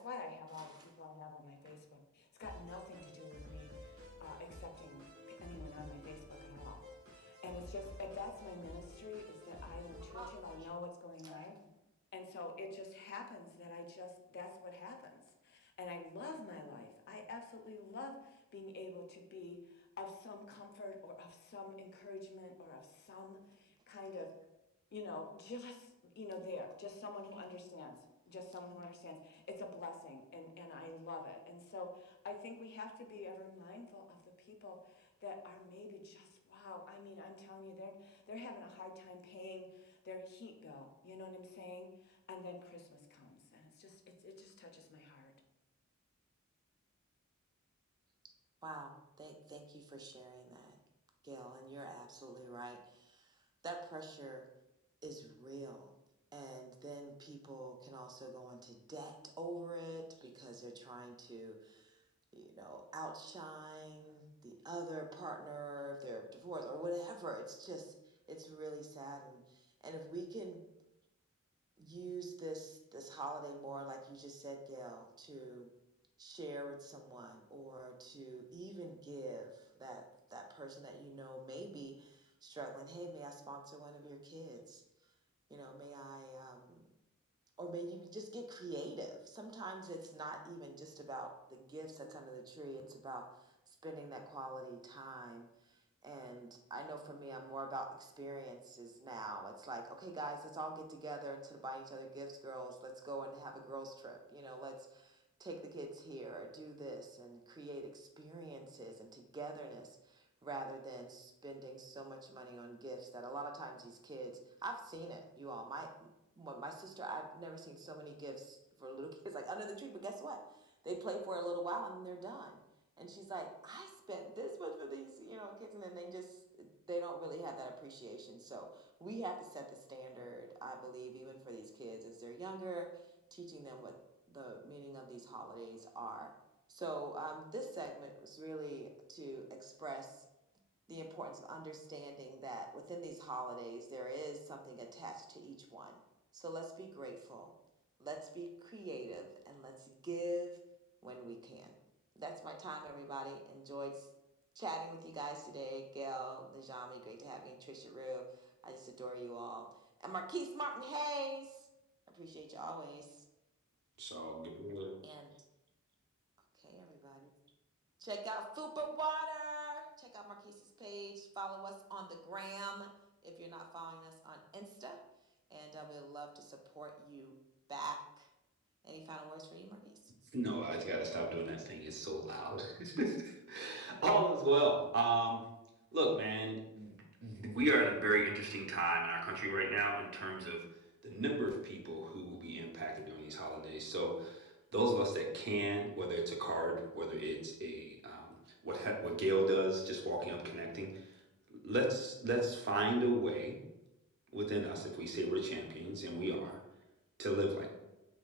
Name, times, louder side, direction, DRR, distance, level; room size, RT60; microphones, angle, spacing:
voice 1, 0.0-6.8 7.2-11.6 12.1-24.3 24.9-28.0 28.3-45.3, left 3 dB, 50° left, 5 dB, 0.4 m, -48 dB
sound 1, 2.4-10.7, left 1 dB, 65° right, 1.2 m, -53 dB
voice 2, 48.6-50.7 51.2-53.3 53.6-54.5 55.0-55.9 56.3-62.0 62.3-70.6 71.8-75.7 76.2-80.0 80.3-84.8 85.5-86.9 87.6-116.1 116.4-122.6 123.0-134.0 134.3-136.3 136.7-140.2 140.9-146.0 146.3-147.5 148.0-150.6 151.0-151.7 152.2-154.1 154.6-159.7 160.0-161.7 162.1-163.2 165.0-165.4 166.6-167.3 168.0-172.9 173.2-175.0 175.5-177.3 177.7-178.3 178.8-180.0, right 2 dB, 20° right, 4 dB, 0.3 m, -45 dB
voice 3, 164.0-164.9 180.3-185.4 185.9-190.6 191.0-198.3 198.6-201.1 201.5-203.6 204.3-206.6 207.2-207.7, right 2 dB, 50° right, 2 dB, 0.7 m, -35 dB
3.8 x 3.2 x 2.4 m, 0.91 s
head